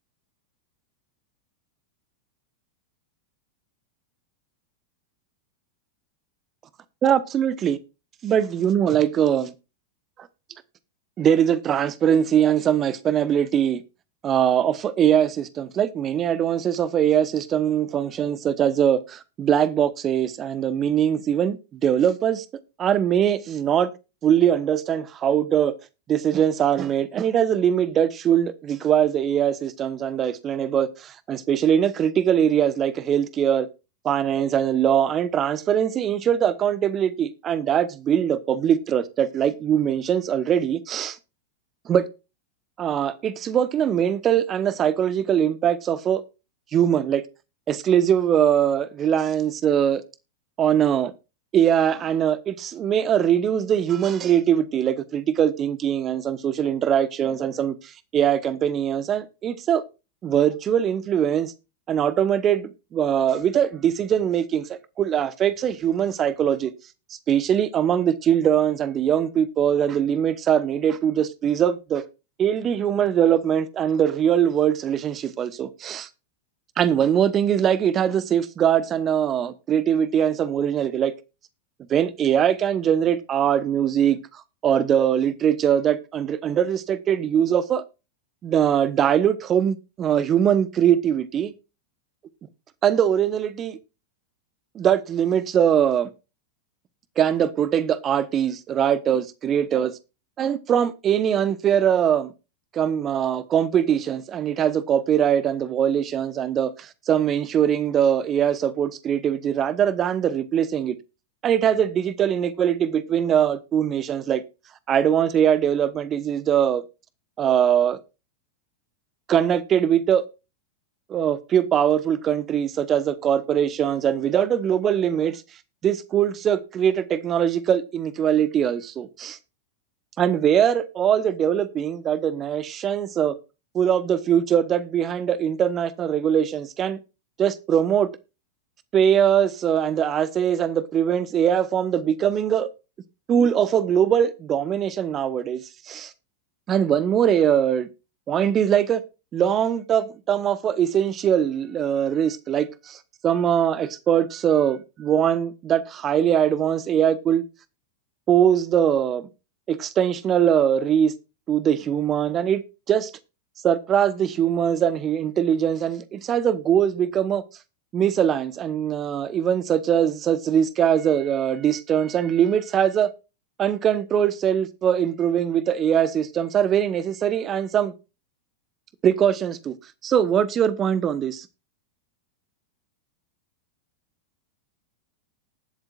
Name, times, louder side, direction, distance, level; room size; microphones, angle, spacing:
voice 1, 7.0-7.8 8.2-9.5 11.2-13.8 14.2-22.4 22.8-23.9 24.2-25.7 26.1-33.7 34.0-41.2 41.8-42.1 42.8-46.2 46.7-47.2 47.7-50.0 50.6-51.1 51.5-57.7 58.1-59.8 60.2-61.5 61.9-66.7 67.1-72.0 72.4-76.1 76.8-81.1 81.9-84.2 84.6-87.8 88.4-91.5 92.8-93.8 94.7-96.1 97.2-99.9 100.4-102.3 102.7-111.0 111.4-114.4 114.9-116.8 117.4-118.0 119.3-120.2 121.1-125.4 125.8-129.4 130.2-133.4 133.7-137.0 137.4-138.1 138.9-142.7 143.3-146.1 146.7-147.9 148.3-149.0 149.3-157.4 158.3-159.2 159.7-161.1 161.5-162.6 162.9-163.1 163.6-167.4 167.9-173.1 173.6-177.9 179.0-179.8 180.0-181.5, right 9 dB, 30° right, 1.2 m, -22 dB
19.5 x 7.9 x 2.5 m
figure-of-eight pair, 90°, 0 cm